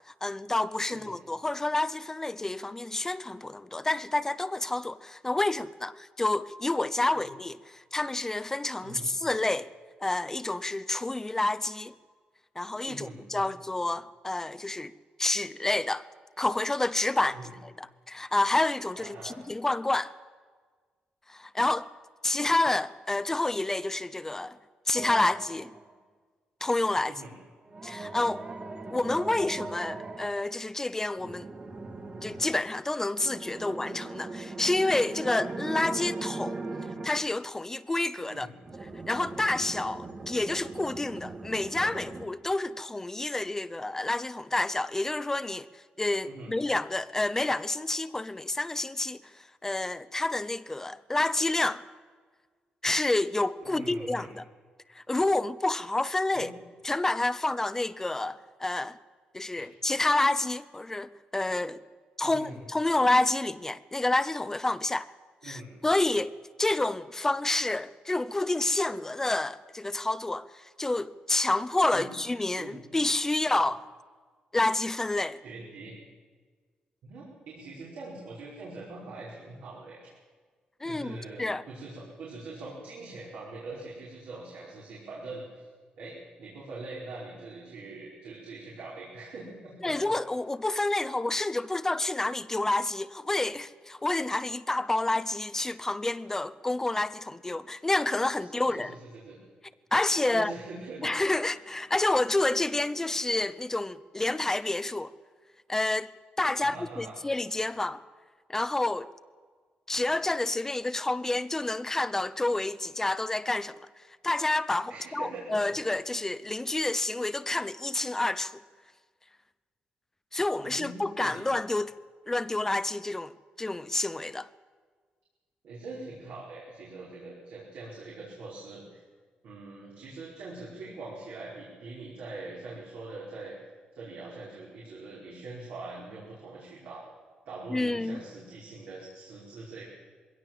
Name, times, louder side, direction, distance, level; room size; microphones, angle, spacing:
voice 1, 0.2-9.7 10.0-11.9 12.6-14.9 15.2-16.1 16.4-20.1 21.3-21.9 22.2-24.6 24.9-25.7 26.6-27.1 27.8-28.4 28.9-31.5 32.2-36.6 37.0-38.5 38.8-51.8 52.8-54.4 54.9-56.5 56.8-59.0 59.3-61.8 62.2-65.1 65.4-73.9 74.5-75.4 80.8-81.6 89.8-99.0 99.9-100.5 101.0-105.1 105.7-108.0 108.5-109.1 109.9-118.6 120.3-122.0 122.3-124.5 137.7-138.2, left 2 dB, 15° left, 0.6 m, -29 dB
voice 2, 12.9-13.5 17.3-17.5 19.0-19.4 27.1-27.3 38.3-38.5 46.2-46.5 53.6-54.3 56.3-56.5 59.6-59.7 62.2-62.6 65.4-65.7 71.9-72.3 72.6-72.8 75.4-76.0 77.0-80.0 80.8-85.6 86.0-90.1 98.4-99.4 100.2-101.2 106.6-107.2 114.9-115.6 120.6-121.5 125.6-129.0 129.4-133.5 133.9-137.0 137.4-139.8, right 3 dB, 80° right, 5.1 m, -43 dB
sound 1, 24.9-25.8 27.7-30.3 31.2-32.5 33.1-37.2 38.6-42.3, right 3 dB, 35° right, 1.8 m, -39 dB
21.0 x 17.0 x 7.7 m
cardioid pair, 105°, 3 cm